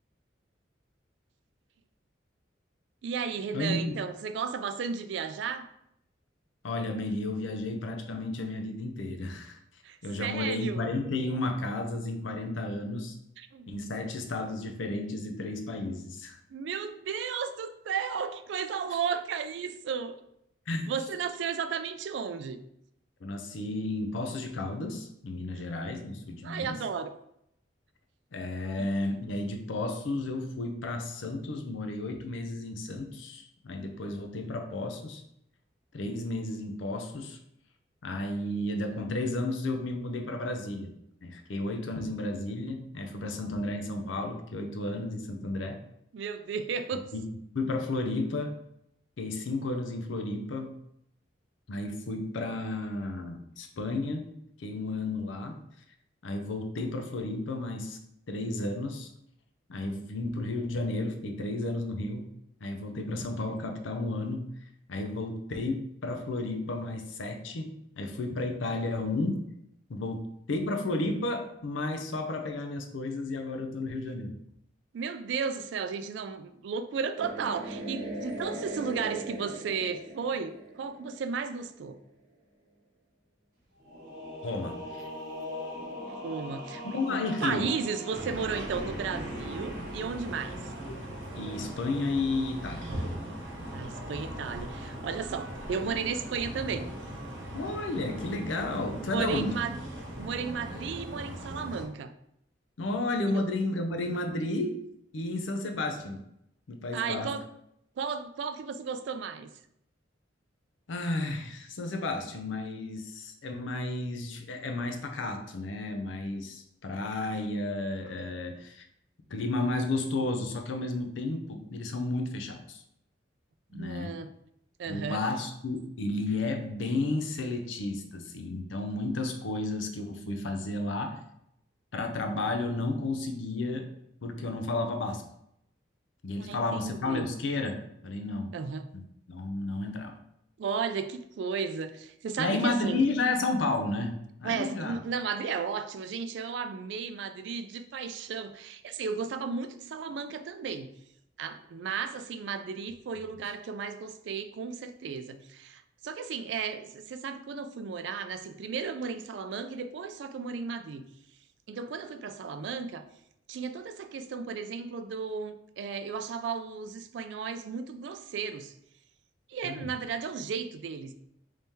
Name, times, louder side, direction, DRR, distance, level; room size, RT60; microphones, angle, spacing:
voice 1, 3.0-5.7 9.8-10.9 13.5-13.7 16.5-20.2 20.9-22.6 26.4-27.1 28.8-28.9 46.1-47.0 74.9-82.0 86.2-86.8 87.1-90.7 93.7-96.9 99.0-99.8 100.1-102.1 103.3-103.4 106.9-107.4 108.0-109.5 123.7-124.3 124.8-125.2 136.4-137.3 138.5-138.9 140.6-143.0 144.4-150.9 151.4-161.1 161.7-163.0 163.5-168.7 169.5-171.1, right 6 dB, 70° right, 10 dB, 0.3 m, -34 dB
voice 2, 3.5-4.0 6.6-13.2 13.7-16.4 20.7-20.8 23.2-26.8 28.3-35.2 35.9-37.4 38.0-40.9 41.2-45.8 47.1-47.2 47.5-48.6 49.2-50.7 51.7-54.3 54.6-55.6 56.2-58.0 58.3-59.1 59.7-62.3 62.6-64.5 64.9-69.4 69.9-70.2 70.5-74.4 84.4-85.1 86.8-87.7 91.3-92.9 97.5-99.6 102.8-104.8 105.1-106.2 106.7-107.4 110.9-118.8 119.3-122.8 123.7-124.1 124.9-131.2 131.9-133.9 134.2-135.2 136.2-138.6 138.9-139.0 139.3-140.2 142.4-144.1 144.4-145.0 169.6-169.9, left 2 dB, 90° left, 5 dB, 0.5 m, -32 dB
sound 1, 77.2-81.7 83.8-91.6, right 1 dB, 55° right, 1.2 m, -41 dB
sound 2, 88.1-101.9, right 1 dB, 90° right, 0.8 m, -39 dB
3.5 x 3.2 x 2.7 m, 0.75 s
head